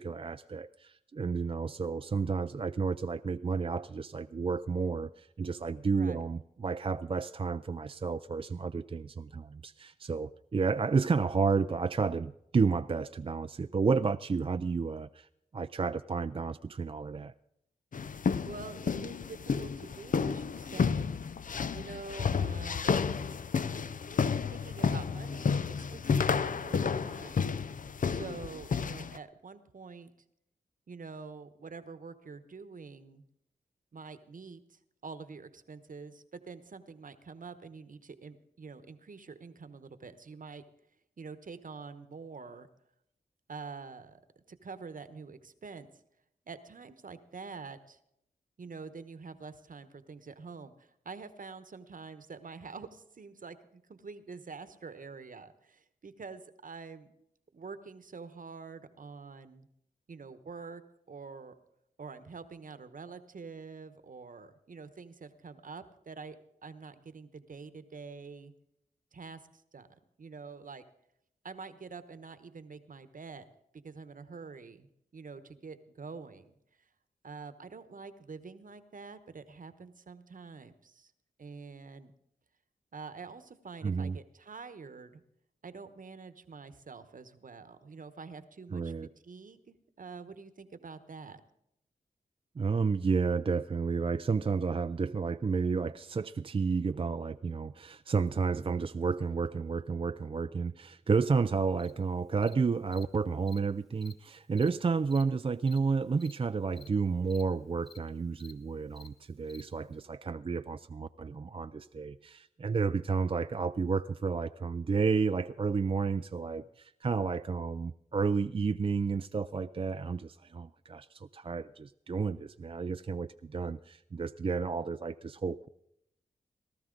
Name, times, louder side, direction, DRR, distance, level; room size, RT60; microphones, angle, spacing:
voice 1, 0.0-15.3 15.5-17.3 83.8-84.2 88.7-89.1 92.6-125.7, right 5 dB, 35° right, 10 dB, 0.4 m, -31 dB
voice 2, 5.9-6.3 18.4-21.1 21.7-23.1 24.5-25.5 25.9-27.4 27.7-30.1 30.9-33.2 33.9-40.6 41.2-42.7 43.5-44.2 44.5-45.9 46.5-48.0 48.6-57.1 57.5-59.7 60.1-60.8 61.1-61.5 62.0-66.4 66.6-68.5 69.1-69.9 70.2-70.8 71.4-73.5 73.8-76.5 77.2-81.1 81.4-82.1 82.9-85.2 85.6-88.9 89.2-91.4, right 4 dB, 60° right, 12 dB, 1.1 m, -46 dB
sound 1, 17.9-29.2, left 6 dB, 55° left, 0.6 m, -31 dB
Cricket, 101.8-101.9 102.4-102.5 102.9-103.0 103.5-103.6 104.0-104.1 104.6-104.7 105.1-105.2 105.7-105.8 106.1-106.3 106.8-106.9 107.2-107.4 107.8-108.0 108.3-108.5 108.9-109.1 109.5-109.6, left 4 dB, ahead, 1.3 m, -53 dB
18.5 x 12.5 x 3.9 m, 0.77 s
cardioid pair, 40°, 16 cm